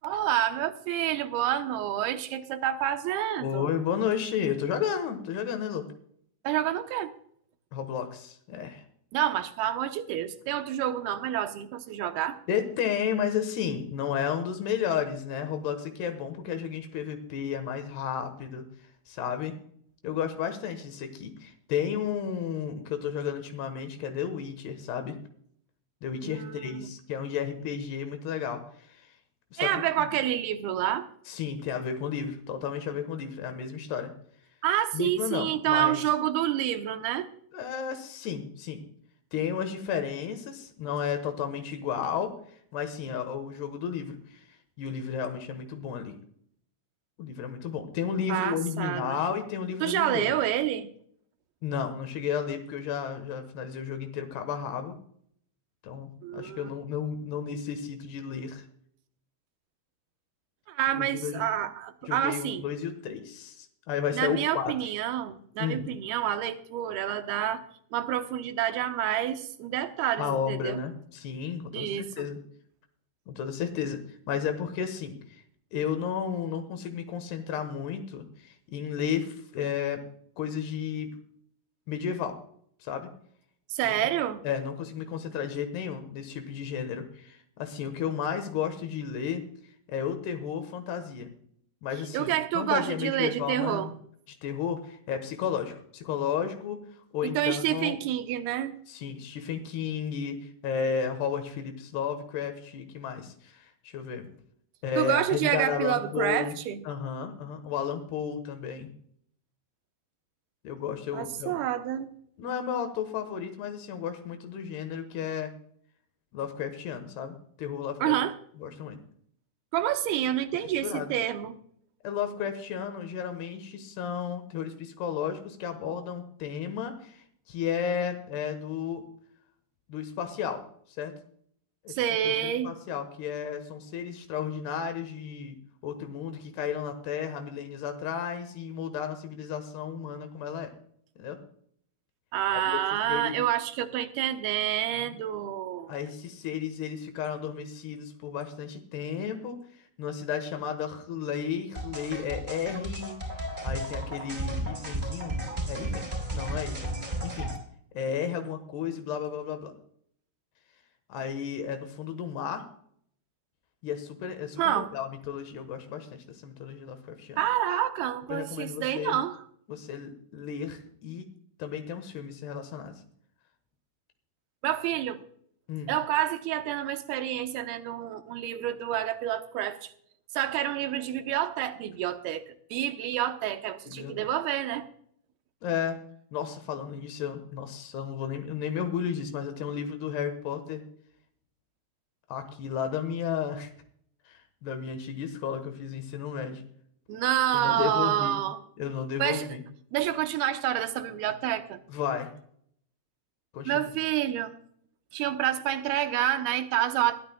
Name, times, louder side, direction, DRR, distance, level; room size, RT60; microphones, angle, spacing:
voice 1, 0.0-3.7 6.4-7.1 9.1-12.4 26.2-26.9 29.6-31.1 34.6-37.3 48.3-49.2 49.8-50.9 56.2-56.7 60.7-62.6 64.1-67.6 67.9-70.8 71.7-72.3 83.7-84.4 92.1-93.9 97.2-98.8 105.0-106.8 111.1-112.1 118.0-118.4 119.7-121.6 131.9-132.7 142.3-145.9 164.6-164.9 167.4-169.4 174.6-175.2 175.9-179.9 180.3-184.9 197.1-198.6 199.2-199.5 199.9-201.8 203.7-204.6 205.1-207.2, right 12 dB, 80° right, 8 dB, 2.8 m, -28 dB
voice 2, 3.4-5.9 7.7-8.8 12.5-18.7 19.1-19.5 20.0-25.2 26.0-29.1 29.5-29.7 30.0-30.2 31.3-34.1 34.9-36.0 37.5-38.8 39.3-42.3 42.7-44.5 44.8-46.2 47.2-50.4 51.6-54.9 55.8-58.6 61.0-61.4 62.1-64.9 65.6-65.9 70.2-72.4 73.3-74.0 74.3-75.4 75.7-80.0 80.4-81.1 81.9-82.4 82.8-83.1 83.8-83.9 84.4-89.4 89.9-91.3 91.8-93.9 94.3-96.8 97.1-98.0 98.9-104.3 104.8-106.6 106.8-108.9 110.6-111.6 112.4-115.5 116.3-118.2 118.6-119.0 120.8-121.1 122.0-129.0 129.9-130.6 131.0-131.1 131.8-132.0 132.3-135.6 135.8-140.7 141.2-141.4 142.5-142.8 143.1-143.4 145.0-145.2 145.9-149.6 150.0-153.2 153.6-155.4 155.7-156.1 156.3-156.9 157.2-157.5 157.9-159.7 161.1-162.7 163.8-167.4 168.3-169.2 169.7-171.3 171.6-172.9 175.7-175.9 183.9-184.2 185.6-186.0 186.3-190.8 192.3-193.7 194.3-196.6 197.5-198.4 198.8-199.6 201.9-202.3 203.5-203.8, left 8 dB, 90° left, 7 dB, 3.3 m, -33 dB
sound 1, 151.7-157.6, right 1 dB, 15° right, 2.8 m, -33 dB
21.0 x 13.0 x 2.3 m, 0.63 s
omnidirectional pair, 4.6 m